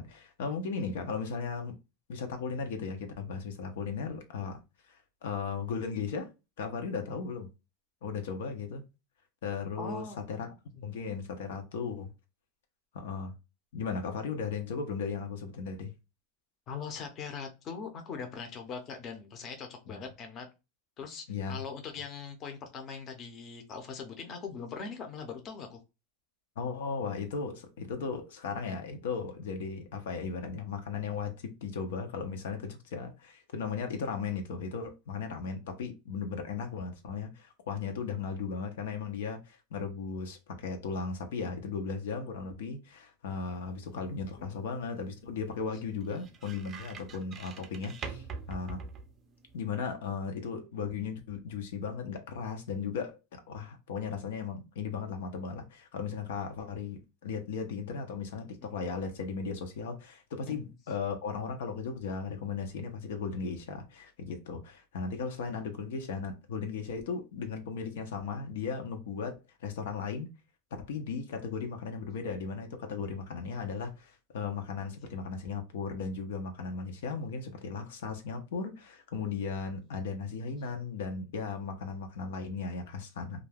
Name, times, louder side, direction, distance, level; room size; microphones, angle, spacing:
voice 1, 0.0-1.7 2.1-4.6 4.9-6.3 6.6-7.5 8.0-8.8 9.4-10.5 10.8-12.1 12.9-13.3 13.7-15.9 19.9-20.0 21.3-21.6 26.6-48.8 49.5-69.3 69.6-70.3 70.8-83.4, left 5 dB, 90° left, 0.6 m, -36 dB
voice 2, 9.8-10.5 10.8-10.9 16.7-20.5 21.0-25.8 44.5-44.6 60.5-60.6, left 5 dB, 30° left, 0.6 m, -41 dB
sound 1, 43.4-49.6, right 5 dB, 25° right, 0.4 m, -46 dB
2.4 x 2.2 x 3.3 m
supercardioid pair, 155°, 0 cm